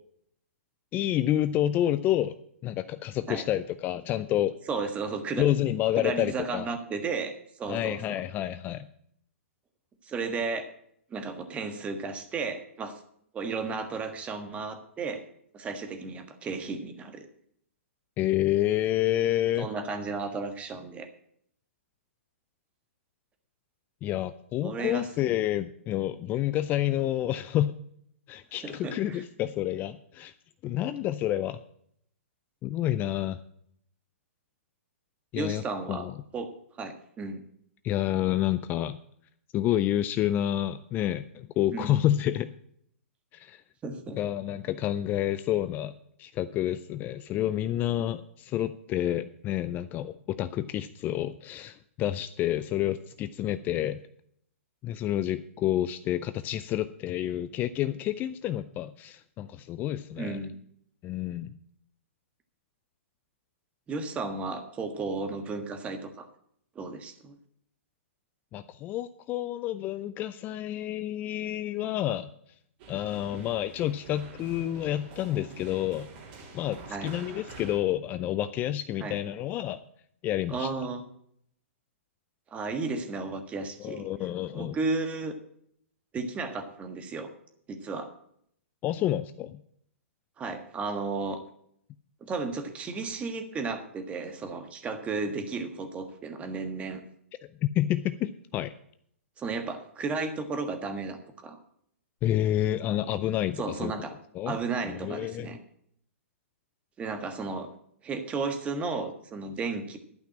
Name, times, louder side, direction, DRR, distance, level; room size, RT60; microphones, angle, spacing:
voice 1, 0.9-2.3 2.6-4.5 5.4-6.7 7.7-8.9 18.2-19.7 24.0-27.7 28.3-30.3 30.6-31.6 32.6-33.4 35.3-35.6 35.9-36.1 37.8-39.0 39.5-42.5 43.3-43.6 44.2-45.9 46.2-54.0 54.8-60.4 61.0-61.5 68.5-72.3 72.9-76.1 76.5-79.8 80.2-80.7 83.8-84.8 88.8-89.6 97.6-98.7 102.2-103.9 104.3-104.6 104.8-105.6, left 12 dB, 25° left, 13 dB, 0.4 m, -29 dB
voice 2, 4.7-5.5 6.0-8.2 10.1-10.6 11.1-13.0 13.3-15.2 15.5-17.3 19.6-21.1 24.6-25.1 28.6-29.2 35.3-36.1 36.3-36.5 36.8-37.4 41.7-42.0 43.8-44.2 60.2-60.6 63.9-66.3 66.7-67.3 73.3-73.4 76.9-77.1 79.0-79.2 80.5-81.1 82.5-84.1 84.5-85.3 86.1-87.3 87.7-88.1 90.4-91.4 92.2-97.0 99.4-101.6 103.6-104.1 104.5-105.6 107.0-107.7 108.0-110.0, right 4 dB, 15° right, 8 dB, 1.5 m, -33 dB
sound 1, 72.8-77.8, right 4 dB, 45° right, 3.0 m, -47 dB
11.5 x 5.9 x 8.6 m, 0.68 s
hypercardioid pair, 135°, 7 cm